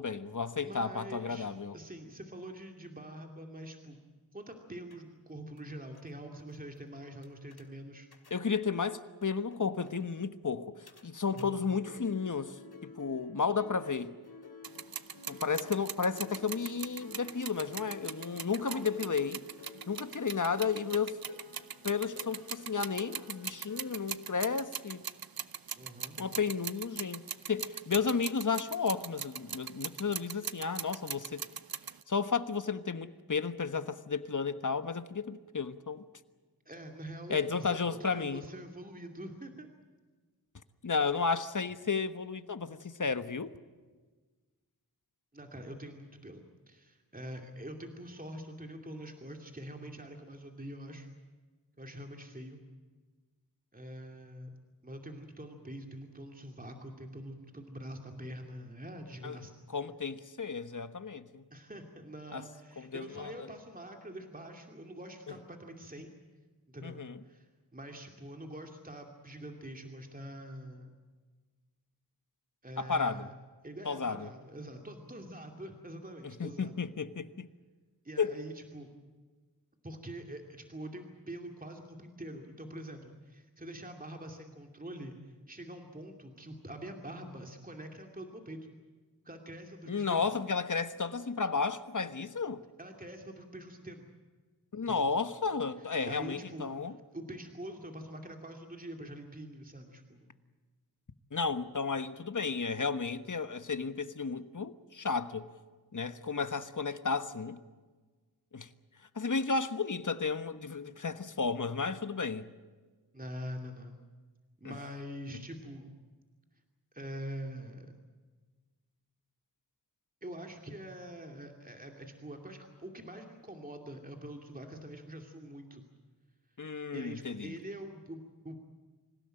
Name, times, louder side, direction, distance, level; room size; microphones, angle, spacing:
voice 1, 0.0-1.8 8.3-12.6 12.8-14.1 15.3-19.4 19.9-21.2 21.8-25.0 26.2-31.4 32.1-36.0 37.3-38.4 40.8-43.5 59.2-59.4 59.7-61.4 62.3-62.4 62.8-63.5 65.3-65.4 66.8-67.2 72.8-73.3 73.8-74.3 76.2-77.5 78.2-78.3 89.9-92.6 94.7-96.9 101.3-105.5 105.9-107.6 108.5-108.7 109.1-112.4 114.6-114.7 126.6-127.5, left 5 dB, 50° left, 1.3 m, -33 dB
voice 2, 0.6-1.5 1.7-4.0 4.3-8.1 11.3-11.6 25.8-26.2 36.7-39.7 45.3-51.1 51.8-52.6 53.7-54.5 54.8-59.5 61.5-66.1 66.7-70.9 72.6-73.3 73.6-76.8 78.0-78.9 79.8-88.6 89.2-90.3 92.8-94.0 94.7-95.1 96.1-100.3 113.1-113.9 114.6-115.9 116.9-117.9 120.2-125.8 126.9-128.6, right 1 dB, 20° right, 2.6 m, -45 dB
sound 1, 4.9-5.0 5.6-5.7 5.9-6.1 6.4-6.5 7.2-7.7 8.1-8.4 9.2-9.3 9.5-9.6 9.8-10.0 10.9-11.0 11.4-11.5 11.7-24.0, left 4 dB, 80° left, 2.6 m, -52 dB
sound 2, 14.6-32.0, right 7 dB, 65° right, 0.9 m, -41 dB
26.0 x 16.5 x 9.0 m
wide cardioid pair, 65°, 38 cm